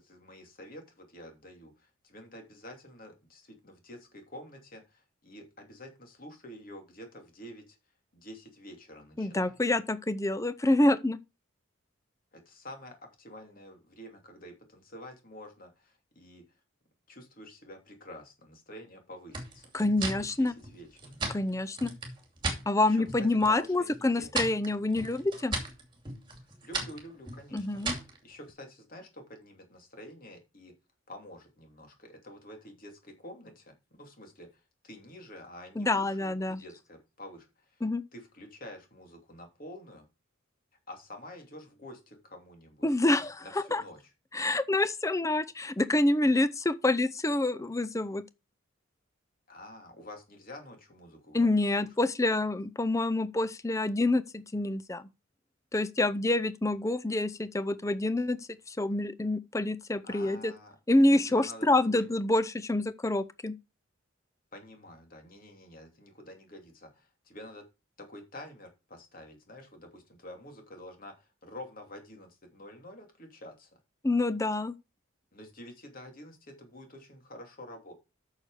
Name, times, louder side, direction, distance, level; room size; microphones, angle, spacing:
voice 1, 0.0-7.8 8.1-9.6 12.3-16.4 17.1-19.7 20.0-21.2 22.8-24.3 26.6-27.8 28.2-30.7 31.1-37.8 38.1-40.1 40.9-42.9 43.4-44.0 49.5-51.9 60.0-60.8 61.3-62.0 64.5-67.6 68.0-73.8 75.3-77.9, left 1 dB, 45° left, 2.8 m, -48 dB
voice 2, 9.2-11.2 19.7-20.5 21.3-21.9 22.7-25.6 27.5-28.0 35.8-36.6 37.8-38.0 42.8-43.8 44.3-48.2 51.3-55.0 55.7-58.4 58.7-60.5 60.9-63.5 74.0-74.7, left 2 dB, 15° left, 0.5 m, -27 dB
sound 1, 19.3-22.6 23.0-23.6 23.9-28.2, right 3 dB, 25° right, 2.5 m, -37 dB
8.8 x 6.5 x 4.9 m
head